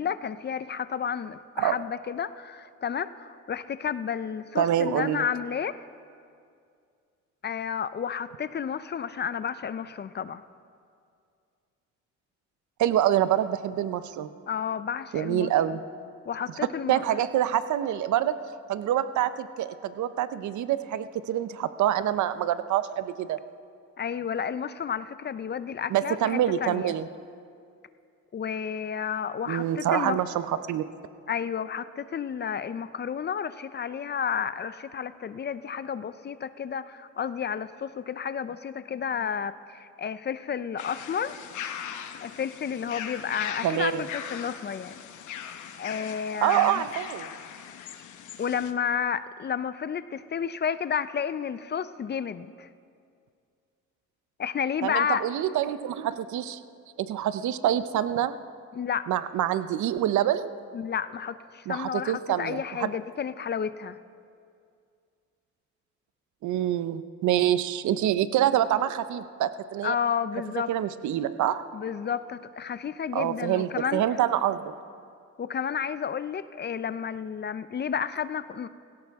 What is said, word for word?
كان فيها ريحه طبعا حبه كده، تمام. رحت كبه الصوص اللي انا عاملاه آه وحطيت المشروم عشان انا بعشق المشروم طبعا. حلو قوي، انا برضه بحب المشروم. اه بعشق جميل قوي. وحطيت المشروم حاجات كده. حاسه ان برضه التجربه بتاعتك التجربه بتاعتك جديده، في حاجات كتير انت حطاها انا ما ما جربتهاش قبل كده. ايوه، لا المشروم على فكره بيودي الاكل. بس كملي كملي. و... وحطيت صراحه الم... المشروم خطير. ايوه، وحطيت المكرونه، رشيت عليها رشيت على التتبيله دي حاجه بسيطه كده، قصدي على الصوص وكده حاجه بسيطه كده، فلفل اسمر، فلفل اللي هو بيبقى اكيد عارفه الفلفل الاسمر يعني. اه اه عارفاه. ولما لما فضلت تستوي شويه كده هتلاقي ان الصوص جمد. احنا ليه بقى؟ طب قولي لي، طيب انت ما حطيتيش انت ما حطيتيش طيب سمنه؟ لا، مع مع الدقيق واللبن؟ لا ما حطيتش سمنه، ما حطيتيش سمنه اي حاجه. دي كانت حلاوتها. امم ماشي. انت كده هتبقى طعمها خفيف بقى، تحسي ان هي اه بالظبط كده مش تقيله، صح؟ بالظبط، خفيفه جدا. اه فهمت وكمان فهمت انا قصدك. وكمان عايزه اقول لك لما ليه بقى خدنا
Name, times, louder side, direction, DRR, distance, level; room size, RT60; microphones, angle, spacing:
voice 1, 0.0-5.9 7.4-10.4 14.5-15.8 16.3-17.0 24.0-26.9 28.3-30.2 31.3-41.4 42.2-44.9 45.8-46.8 48.4-52.7 54.4-55.2 58.7-59.1 60.7-64.0 69.8-70.7 71.7-74.0 75.4-78.7, left 7 dB, 35° left, 14 dB, 0.5 m, -31 dB
voice 2, 4.6-5.2 12.8-14.3 15.1-15.8 16.9-18.4 18.7-23.4 25.9-27.1 29.5-30.9 43.6-44.0 46.4-47.3 54.8-56.6 57.0-58.3 59.1-60.5 61.7-62.9 66.4-70.0 70.7-71.6 73.1-74.7, right 11 dB, 70° right, 13 dB, 0.6 m, -26 dB
sound 1, 40.8-48.7, left 9 dB, 75° left, 0.9 m, -39 dB
17.0 x 17.0 x 3.5 m, 2.3 s
cardioid pair, 90°, 30 cm